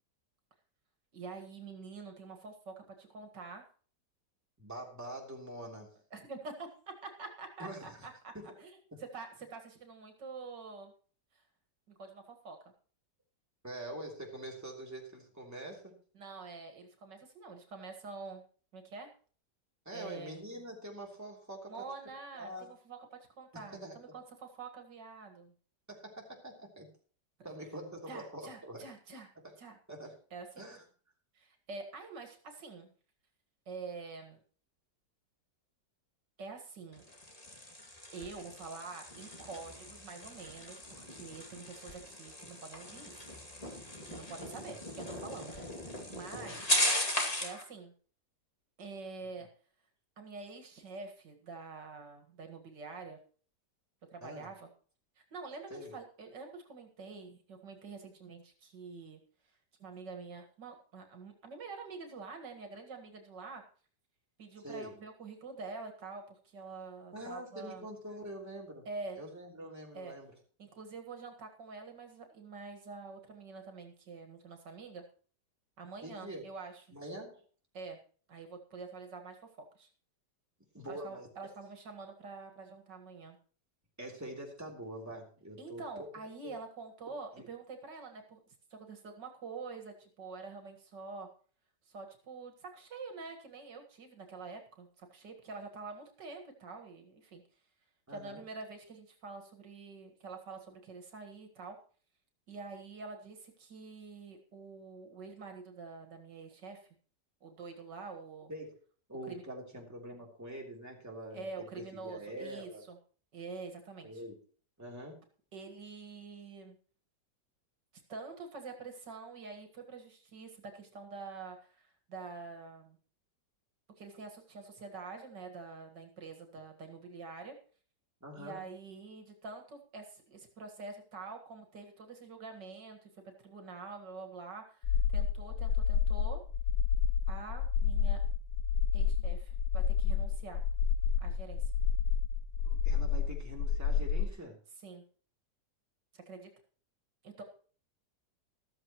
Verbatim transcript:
E aí, menino, tem uma fofoca pra te contar. Babado, Mona. Você tá, você tá assistindo muito. Me conte uma fofoca. É, ué, você começou do jeito que eles começam. Não, é, eles começam assim, não. Eles começam. Como é que é? É, ué, É. menina, tem uma fofoca pra te Mona, tem uma contar. fofoca pra te contar. Então me conta essa fofoca, viado. Também conta essa Tchá, tchá, tchá, fofoca. tchá, tchá. É assim. É, ai, mas assim. É, é assim. Eu vou falar em códigos mais ou menos, porque tem pessoas aqui que não podem ouvir isso. Que não podem saber o que eu tô falando. Mas, é assim. É, a minha ex-chefe da, da imobiliária que eu Ah, trabalhava. Não, lembra que eu te falei, sei. eu, lembra que eu te comentei, eu comentei recentemente que, que uma amiga minha, uma, uma- a minha melhor amiga de lá, né, minha grande amiga de lá, pediu pra eu ver o Sei. currículo dela e tal, porque ela Ah, você me tava, contou, eu lembro. Eu é, lembro, eu lembro, eu é, lembro. inclusive eu vou jantar com ela e mais, a- e mais a outra menina também, que é muito nossa amiga, Que amanhã, dia? eu acho. Amanhã? É, aí eu vou poder atualizar mais fofocas. Elas Boa, estavam elas estavam me mas chamando pra, pra jantar amanhã. essa aí deve estar boa, vai. Eu tô, Então, tô... aí ela contou, eu perguntei pra ela, né, por- se tinha acontecido alguma coisa, tipo, era realmente só, só, tipo, de saco cheio, né, que nem eu tive naquela época, de saco cheio, porque ela já tá lá há muito tempo e tal, e, enfim, já não é a Aham. primeira vez que a gente fala sobre, que ela fala sobre querer sair e tal. E aí ela disse que o, o ex-marido da, da minha ex-chefe, o doido lá, o, Sei. o Ou que crime, ela tinha problema com eles, né? Que ela, é, o ele perseguia criminoso, ela. isso, é, exatamente. Sei. Aham. Ele de tanto fazer a pressão e aí foi para a justiça da questão da, da porque eles têm a, so- tinha a sociedade, né, da, da empresa da, da imobiliária e Aham. aí de tanto esse, esse processo e tal como teve todo esse julgamento e foi para tribunal blá blá blá tentou tentou tentou a minha ex-chefe vai ter que renunciar à gerência. Ela vai ter que renunciar à gerência? Sim, você acredita? Eu tô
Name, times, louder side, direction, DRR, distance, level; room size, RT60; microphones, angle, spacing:
voice 1, 1.1-3.7 6.1-8.3 8.6-8.8 9.1-10.9 11.3-11.4 11.9-12.6 16.1-18.4 18.7-19.1 19.9-20.4 21.7-23.0 23.4-25.5 27.4-27.5 28.1-29.3 29.6-29.7 30.3-30.6 31.3-32.9 33.7-34.4 36.4-37.0 38.1-43.3 44.0-45.5 45.8-46.7 47.4-47.9 48.8-49.5 50.2-53.2 54.1-54.7 55.2-59.2 59.8-63.6 64.4-67.9 68.9-69.2 69.9-70.1 70.6-75.0 75.8-76.8 77.7-78.0 78.3-79.5 79.8-79.9 80.9-83.4 85.6-88.4 88.7-91.3 91.9-97.4 98.1-101.8 102.5-106.8 107.4-108.5 109.3-109.4 111.3-113.0 113.3-114.2 115.5-116.8 118.1-123.0 124.0-127.5 128.3-136.4 137.3-138.2 138.9-140.6 141.2-141.6 144.8-145.0 146.1-146.5 147.2-147.4, right 4 dB, 80° right, 5 dB, 2.4 m, -46 dB
voice 2, 4.6-6.0 7.6-8.0 8.3-8.4 8.9-9.0 13.6-16.0 19.8-21.9 22.3-22.7 23.5-24.0 25.9-26.9 27.4-28.9 29.4-29.5 29.9-30.1 30.6-30.8 44.6-44.8 46.3-46.6 54.2-54.5 55.7-55.9 64.6-65.0 67.1-68.9 69.1-70.4 76.0-76.5 76.9-77.4 80.7-81.3 84.0-86.1 86.4-86.5 87.4-87.5 98.1-98.4 108.5-108.7 109.1-112.8 114.0-114.4 114.8-115.2 128.2-128.6 142.6-144.6, right 1 dB, 10° right, -1 dB, 3.3 m, -45 dB
sound 1, 36.9-47.6, left 1 dB, 20° left, 2.3 m, -37 dB
sound 2, 134.8-144.3, left 7 dB, 65° left, 1.2 m, -29 dB
14.0 x 13.5 x 3.0 m, 0.42 s
omnidirectional pair, 1.9 m